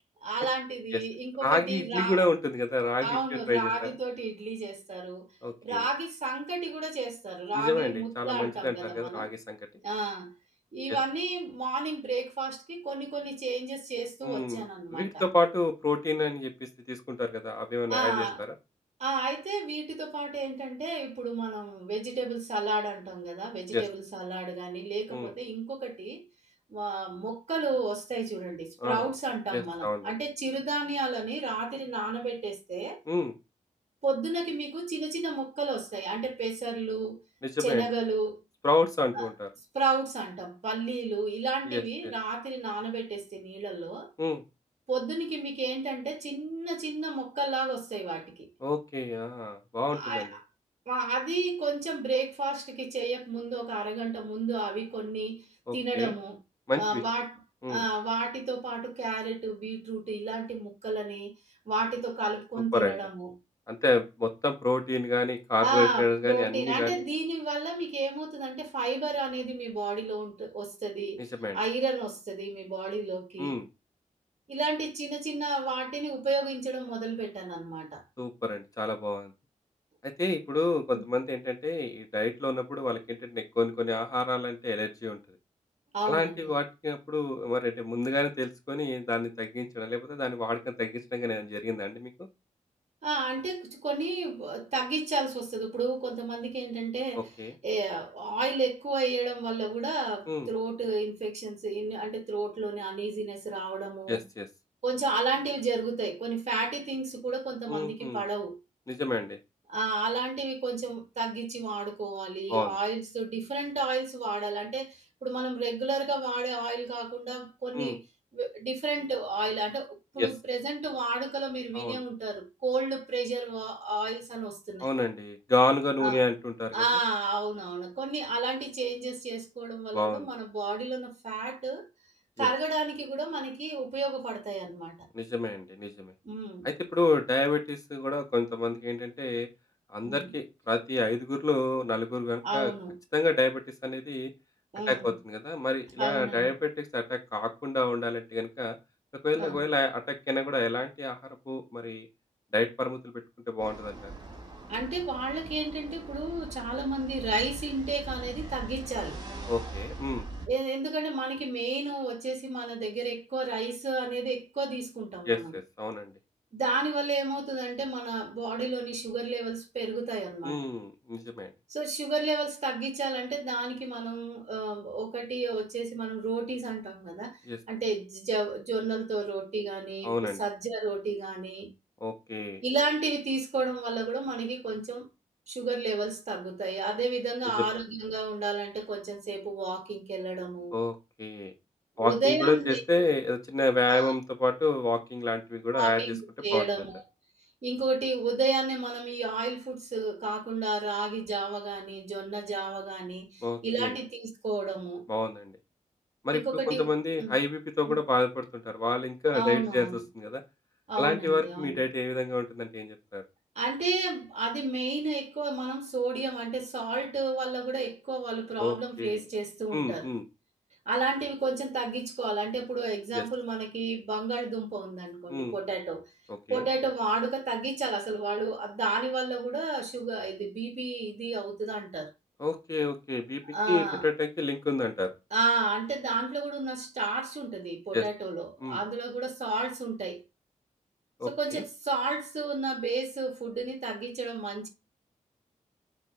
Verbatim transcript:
అలాంటిది. యెస్. రాగి ఇంకొకటి ఇడ్లీ రా గూడా ఉంటుంది గదా! రాగి ఇడ్లీ అవును. ట్రై చేసారా? రాగితోటి ఇడ్లీ చేస్తారు. ఓకే. రాగి సంకటి గూడా చేస్తారు. నిజమే రాగి అండి. ముద్ద చాలా అంటాం గదా! మంచిదంటారు గదా! మనం. రాగి సంకటి. ఆ! యెస్. ఇవన్నీ మార్నింగ్ బ్రేక్‌ఫాస్ట్‌కి కొన్ని కొన్ని చేంజెస్ చేస్తూ హ్మ్. వచ్చానన్నమాట. వీటితో పాటు ప్రోటీన్ అని జెప్పేసి తీసుకుంటారు గదా! అవేమన్నా ఆ! యాడ్ జేస్తారా? ఆ! అయితే వీటితో పాటేంటంటే, ఇప్పుడు మనం వెజిటబుల్ సలాడ్ అంటాం గదా! యెస్. వెజిటబుల్ సలాడ్ గాని, హ్మ్. లేకపోతే ఇంకొకటి వా మొక్కలు వస్తాయి చూడండి. ఆ! స్ప్రౌట్స్ అంటాం యెస్. మనం. అవును. అంటే చిరుధాన్యాలని రాత్రి నానబెట్టేస్తే, హ్మ్. పొద్దునకి మీకు చిన్న చిన్న మొక్కలొస్తాయి. అంటే పెసర్లు, నిజమే అండి. శనగలు స్ప్రౌట్స్ అంటూ ఆహ్, ఉంటారు. స్ప్రౌట్స్ అంటాం. పల్లీలు యెస్. ఇలాంటివి యెస్. రాత్రి నానబెట్టేస్తే నీళ్ళల్లో, హ్మ్. పొద్దునకి మీకేంటంటే చిన్న చిన్న మొక్కల్లాగొస్తాయి వాటికి. ఓకే. ఆ! ఆహ్, బావుంటుందండి. ఆ! అది కొంచెం బ్రేక్‌ఫాస్ట్‌కి చేయకముందు ఒక అరగంట ముందు అవి కొన్ని ఓకే. తినడము. మంచి ఆహ్, విషయం. వాట్ హ్మ్. ఆ! వాటితో పాటు క్యారెట్, బీట్రూట్ ఇలాంటి ముక్కలని వాటితో కలుపుకొని సూపరండి. తినడము. అంతే మొత్తం ప్రోటీన్ గాని, ఆ! కార్బోహైడ్రేట్స్ గాని ప్రోటీన్ అన్నీ అంటే గాని దీనివల్ల మీకేమవుతదంటే ఫైబర్ అనేది మీ బాడీలో ఉంట్ వస్తది. నిజమే అండి. ఐరన్ వస్తది మీ బాడీలోకి. హ్మ్. ఇలాంటి చిన్న చిన్న వాటిని ఉపయోగించడం మొదలుపెట్టాననమాట. సూపరండి. చాలా బావుంది. అయితే ఇప్పుడు కొంతమందేంటంటే ఈ డైట్‌లో ఉన్నప్పుడు వాళ్ళకేంటంటే కొన్ని కొన్ని ఆహారాలంటే అలర్జీ ఉంటది. అలాంటి అవునండి. వాటికి అప్పుడు మరంటే ముందుగానే తెలుసుకొని దాన్ని తగ్గించడం, లేకపోతే దాని వాడకం తగ్గించడం గాని ఏమైనా జరిగిందా అండి మీకు? ఆ! అంటే కొన్ని వ తగ్గిచ్చాల్సొస్తది. ఇప్పుడు కొంతమందికేంటంటే ఓకే. ఏ ఆయిల్ ఎక్కువ ఎయడం వల్ల గూడా హ్మ్. థ్రోట్ ఇన్ఫెక్షన్స్ ఇన్ అంటే థ్రోట్‌లోని అనీజీనెస్ రావడము, యెస్. యెస్. కొంచెం అలాంటివి జరుగుతాయి. కొన్ని ఫ్యాటీ థింగ్స్ కూడా కొంతమందికి హుహు. పడవు. నిజమే అండి. ఆ! అలాంటివి కొంచెం తగ్గించి వాడుకోవాలి. బావుంది. ఆయిల్స్ డిఫరెంట్ ఆయిల్స్ వాడాలి. అంటే ఇప్పుడు మనం రెగ్యులర్‌గా వాడే ఆయిల్ కాకుండా కొన్ని హ్మ్. వె డిఫరెంట్ ఆయిల్ అంటే ఇప్పుడు యెస్. ప్రెజెంట్ వాడుకలో మీరు వినే అవును. ఉంటారు. కోల్డ్ ప్రెషర్ వా ఆయిల్స్ అని వస్తున్నాయి. అవునండి. గానుగ ఆ! నూనె అంటుంటారు ఆ! గదా! అవునవును. కొన్ని అలాంటి చేంజెస్ చేసుకోవడం వల్ల కూడా బావుంది. మన బాడీలో ఉన్న ఫ్యాట్ యెస్. కరగడానికి కూడా మనకి ఉపయోగపడతాయన్నమాట. నిజమే అండి. నిజమే. హ్మ్. అయితే ఇప్పుడు డయాబెటిస్ గూడా కొంతమందికేంటంటే హ్మ్. అందరికి ప్రతి ఐదుగురిలో నలుగురు గనుక అవును. ఖచ్చితంగా డయాబెటిస్ అనేది అటాక్ హ్మ్. అవుతుంది గదా! మరి ఇలా అవునండి. డయాబెటిక్స్ అటాక్ కాకుండా ఉండాలంటే గనుక ఒకవేళ ఆ! ఒకవేళ అటాక్ అయినా గూడా ఎలాంటి ఆహారపు మరి డైట్ పరిమితులు పెట్టుకుంటే బావుంటదంటారు? అంటే వాళ్ళకేంటంటే ఇప్పుడు చాలామంది రైస్ ఇంటేక్ అనేది తగ్గిచ్చాలి. ఓకే. హ్మ్. ఎ ఎందుకంటే మనకి మెయిన్ వచ్చేసి మన దగ్గర ఎక్కువ రైస్ అనేది ఎక్కువ తీసుకుంటాం యెస్. మనం. యెస్. అవునండి. దానివల్ల ఏమవుతదంటే మన బాడీలోని షుగర్ లెవెల్స్ పెరుగుతాయన్నమాట. హ్మ్. నిజమే అండి. సో, షుగర్ లెవెల్స్ తగ్గించాలంటే దానికి మనం ఆహ్, ఒకటి వచ్చేసి మనం రోటీస్ అంటాం గదా! యెస్. అంటే జ జొన్నలతో రోటీ గాని, అవునండి. సజ్జ రోటీ గాని ఓకే. ఇలాంటివి తీసుకోవడం వల్ల గూడా మనకి కొంచెం షుగర్ లెవెల్స్ తగ్గుతాయి. అదే విధంగా నిజమే. ఆరోగ్యంగా ఉండాలంటే కొంచెం సేపు వాకింగ్‌కెళ్ళడము. ఓకే. వాకింగ్ గూడా ఉదయం లే చేస్తే ఏదో చిన్న ఆ! వ్యాయామంతో పాటు వాకింగ్ లాంటివి గూడా యాడ్ వాకింగ్ చేసుకుంటే చేయడము. బావుంటదంటారు. ఇంకొకటి ఉదయాన్నే మనం ఈ ఆయిల్ ఫుడ్స్ కాకుండా రాగి జావ గాని, జొన్న జావ గాని ఓకే. ఇలాంటివి తీసుకోవడము. బావుందండి. మరిప్పుడు ఇంకొకటి కొంతమంది హ్మ్. హై బీపీతో హ్మ్. కూడా బాధపడుతుంటారు. వాళ్ళింకా డైట్ అవునవును. చేయాల్సొస్తుంది గదా! అలాంటి అవునండి. వారికి మీ అవును. డైట్ ఏ విధంగా ఉంటుందంటే ఏం జెప్తారు? అంటే అది మెయిన్ ఎక్కువ మనం సోడియం అంటే సాల్ట్ వల్ల గూడా ఎక్కువ వాళ్ళు ప్రాబ్లమ్ ఓకే. ఫేస్ చేస్తూ హ్మ్. ఉంటారు. హ్మ్. అలాంటివి కొంచెం తగ్గించుకోవాలి. అంటే ఇప్పుడు యెస్. ఎగ్జాంపుల్ మనకి బంగాళదుంప ఉందనుకోండి హ్మ్. పొటాటో. ఓకే. పొటాటో వాడుక తగ్గించాలసలు వాళ్ళు దాని వల్ల గూడా షుగ ఇది బీపీ ఇది అవుతదంటారు. ఓకే. ఓకే. బీపీకి ఆ! పొటాటోకి లింక్ ఉందంటారు. ఆ! అంటే దాంట్లో గూడా ఉన్న స్టార్చ్ ఉంటది యెస్. పొటాటోలో. హ్మ్. అందులో గూడా సాల్ట్స్ ఉంటాయి. So, okay. కొంచెం సాల్ట్స్ ఉన్న బేస్ ఫుడ్‌ని తగ్గించడం మంచిది.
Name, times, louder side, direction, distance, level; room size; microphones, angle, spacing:
voice 1, 0.2-2.2 3.0-5.3 5.6-9.3 9.8-10.3 10.7-15.3 17.9-18.4 19.0-26.3 26.7-33.0 34.0-37.2 37.6-38.4 39.1-39.3 39.7-44.1 44.9-48.5 49.9-50.4 50.9-55.5 55.7-56.4 56.8-57.4 57.7-61.3 61.7-63.3 65.6-73.6 74.5-78.0 80.9-81.1 85.9-86.5 93.0-97.3 97.6-104.2 104.8-108.6 109.7-118.0 118.3-124.9 126.0-126.2 126.7-131.9 132.4-134.9 136.2-136.7 140.0-140.3 142.4-143.0 144.7-145.1 146.0-146.5 149.4-149.6 154.7-159.2 160.5-165.5 166.5-170.7 171.7-177.4 177.7-181.7 182.6-185.1 185.5-190.8 192.0-192.8 193.9-194.1 195.7-196.1 196.4-197.0 197.6-205.0 206.3-206.9 207.2-207.4 207.8-208.0 209.3-210.0 210.9-211.8 213.6-220.1 220.9-226.0 226.5-232.1 233.5-234.0 235.3-240.2 241.2-244.7, right 3 dB, 55° right, 2.0 m, -32 dB
voice 2, 1.4-3.2 3.5-3.7 5.4-5.8 7.5-9.6 14.2-14.6 14.9-18.2 23.7-23.8 25.1-25.3 28.8-29.1 29.5-30.1 33.1-33.3 37.4-37.9 38.6-39.5 41.7-41.8 44.2-44.4 48.6-50.3 55.7-56.1 56.7-57.0 57.6-57.8 62.7-63.0 63.7-67.0 71.2-71.6 73.4-73.7 78.2-79.3 80.0-85.2 86.1-92.1 97.4-97.5 100.3-100.5 104.1-104.5 107.7-108.2 108.9-109.4 112.5-112.7 117.7-118.0 120.2-120.3 121.7-122.0 124.8-126.8 129.9-130.3 132.4-132.5 135.1-136.1 136.6-139.5 139.9-142.7 143.1-144.3 144.9-148.8 149.2-151.2 151.5-152.1 152.5-153.0 153.5-154.1 159.5-160.3 165.3-166.1 170.4-171.5 177.5-177.6 180.0-180.4 182.0-182.6 190.7-191.5 192.0-196.0 196.5-196.6 203.4-203.9 205.1-205.5 206.2-206.4 206.7-209.9 210.2-210.4 211.0-213.2 218.6-219.2 219.7-220.2 223.1-223.2 225.3-225.5 226.5-226.7 232.4-233.4 233.7-235.1 237.9-238.0 238.6-238.8 241.2-241.6, left 2 dB, 25° left, 1.3 m, -29 dB
sound 1, 153.6-160.5, right 3 dB, 30° right, 1.8 m, -41 dB
7.6 x 3.8 x 3.5 m
wide cardioid pair, 105°, 13 cm